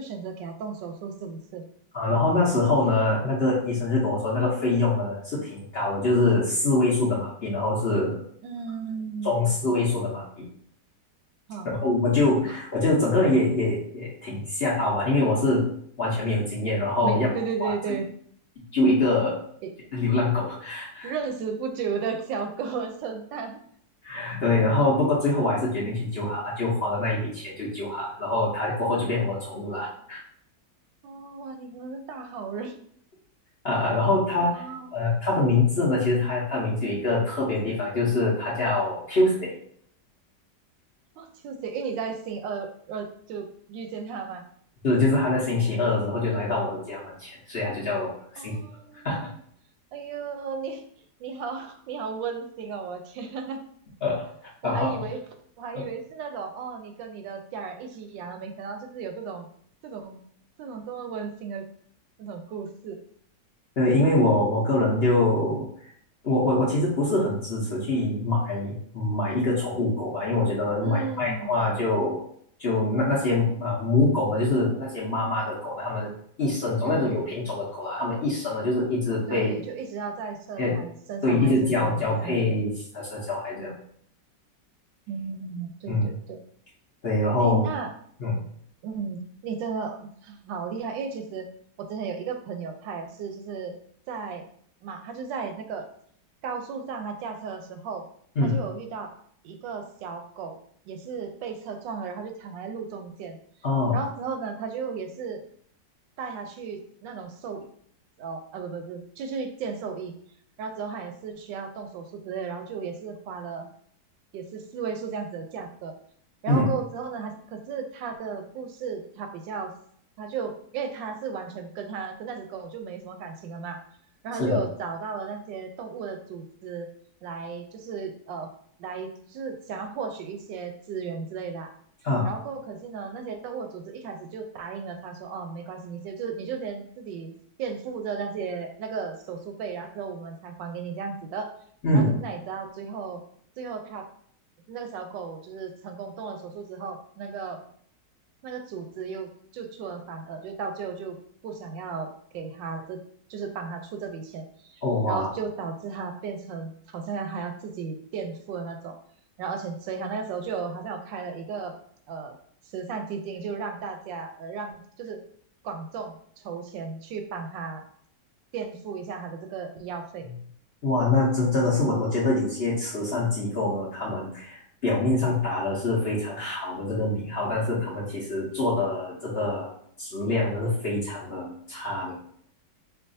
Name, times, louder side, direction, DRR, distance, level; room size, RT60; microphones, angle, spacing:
voice 1, 0.0-1.7 8.4-9.7 11.5-11.8 12.4-12.6 17.0-18.1 19.6-19.7 21.0-23.6 31.0-32.8 34.4-34.9 41.2-44.5 48.4-49.3 49.9-50.8 51.2-53.6 54.6-55.2 55.6-59.5 59.8-60.2 60.6-61.7 62.2-63.0 70.8-71.7 76.8-77.3 79.3-82.6 85.1-86.4 87.4-87.9 88.8-91.5 91.8-93.8 94.1-94.5 94.8-95.9 96.4-98.1 98.4-99.1 99.4-100.6 100.9-103.4 103.9-105.4 106.2-107.6 108.2-110.1 110.6-113.7 114.3-116.0 116.4-119.7 120.2-123.8 124.2-126.9 127.2-128.5 128.8-131.7 132.2-137.3 137.6-141.5 141.9-143.2 143.6-144.1 144.7-147.6 148.4-151.2 151.4-153.0 153.3-159.0 159.4-161.7 162.1-162.3 162.7-165.2 165.6-167.8 168.5-170.3 171.7-171.8, right 5 dB, 90° right, 6 dB, 1.3 m, -35 dB
voice 2, 1.9-8.2 9.2-10.5 11.6-15.7 16.0-17.3 17.6-17.7 18.7-19.4 19.9-21.1 24.0-30.2 33.6-34.6 34.9-39.5 44.8-48.5 49.0-49.2 54.0-54.2 54.6-55.0 55.8-55.9 63.8-65.7 66.2-72.2 72.6-76.1 76.4-79.5 80.6-80.8 81.2-83.7 85.9-86.1 87.0-87.6 88.2-88.3 98.4-98.6 103.6-104.0 116.5-116.7 124.4-124.6 132.0-132.3 141.8-142.1 154.8-155.3 170.8-179.7 180.0-182.2, left 2 dB, 50° left, -6 dB, 0.8 m, -24 dB
4.6 x 2.6 x 2.6 m, 0.62 s
omnidirectional pair, 1.9 m